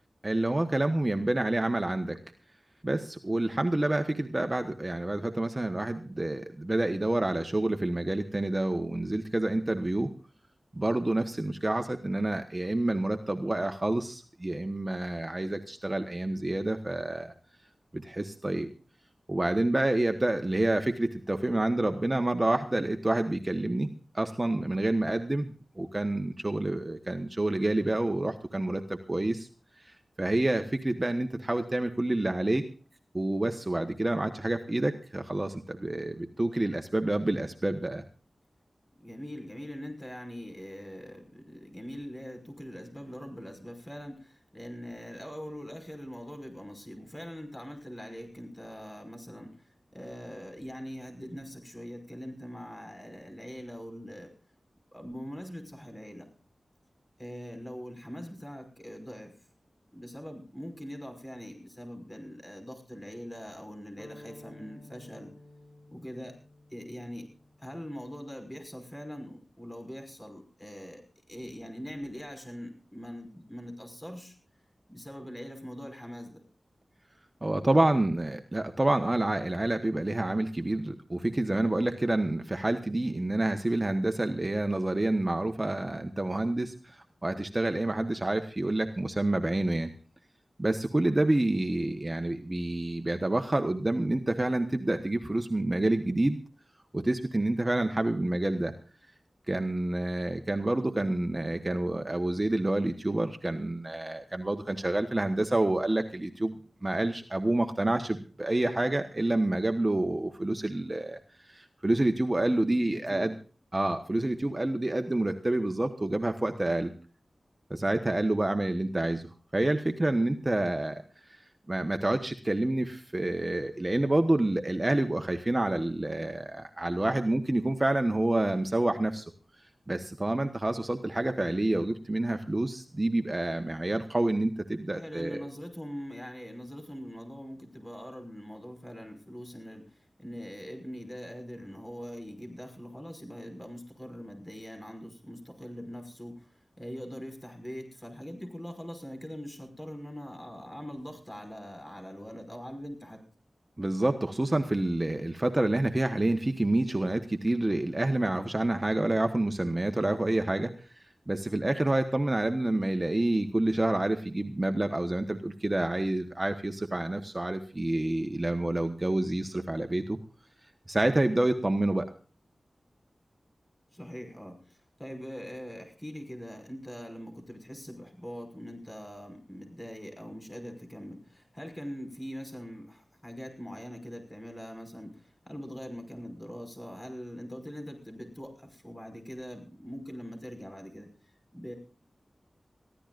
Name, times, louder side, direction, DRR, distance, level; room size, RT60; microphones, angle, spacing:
voice 1, 0.2-2.2 2.8-10.1 10.7-17.3 17.9-18.7 19.3-29.5 29.8-32.6 33.1-38.0 77.4-89.9 90.6-96.4 96.9-98.7 99.5-113.3 113.7-116.9 117.7-119.2 119.5-121.0 121.3-121.4 121.7-129.2 129.9-135.4 153.8-160.7 161.3-170.2 170.9-172.1, right 1 dB, 30° right, 6 dB, 1.2 m, -28 dB
voice 2, 39.0-49.6 49.9-54.3 54.9-56.3 57.2-59.3 59.9-65.3 65.9-66.4 66.7-67.3 67.6-71.0 71.3-74.4 74.9-76.4 112.8-113.4 134.9-153.2 173.9-191.1 191.5-191.7, equal, 20° left, 5 dB, 5.5 m, -42 dB
sound 1, 64.0-67.9, left 1 dB, 50° left, 3.7 m, -53 dB
22.5 x 15.5 x 2.5 m, 0.37 s
wide cardioid pair, 65°, 0 cm